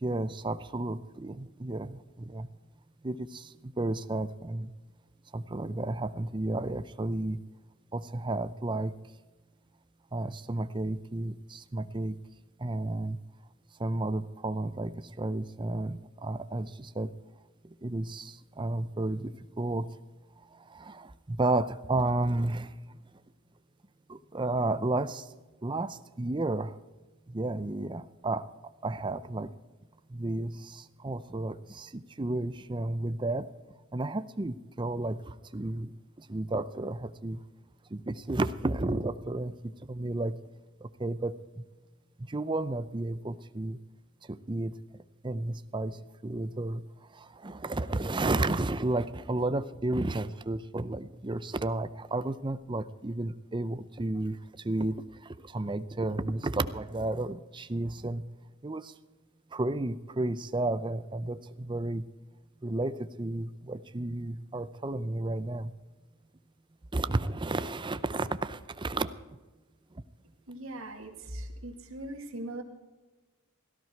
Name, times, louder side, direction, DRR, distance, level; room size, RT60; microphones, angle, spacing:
voice 1, 0.0-2.5 3.0-4.7 5.3-7.4 7.9-8.9 10.1-12.2 12.6-13.2 13.8-17.1 17.8-19.9 20.7-22.7 24.1-25.3 25.6-26.7 27.3-28.4 28.8-29.5 30.1-33.4 33.9-35.9 36.2-37.4 37.9-40.4 40.8-41.3 42.3-43.8 44.3-44.7 45.2-46.0 46.2-46.8 47.1-54.4 54.6-58.2 58.6-58.9 59.5-62.0 62.6-65.7 66.9-69.1, right 2 dB, 20° right, 13 dB, 0.6 m, -32 dB
voice 2, 70.5-72.6, right 1 dB, 70° right, 3 dB, 2.3 m, -40 dB
17.5 x 14.0 x 4.6 m, 1.2 s
head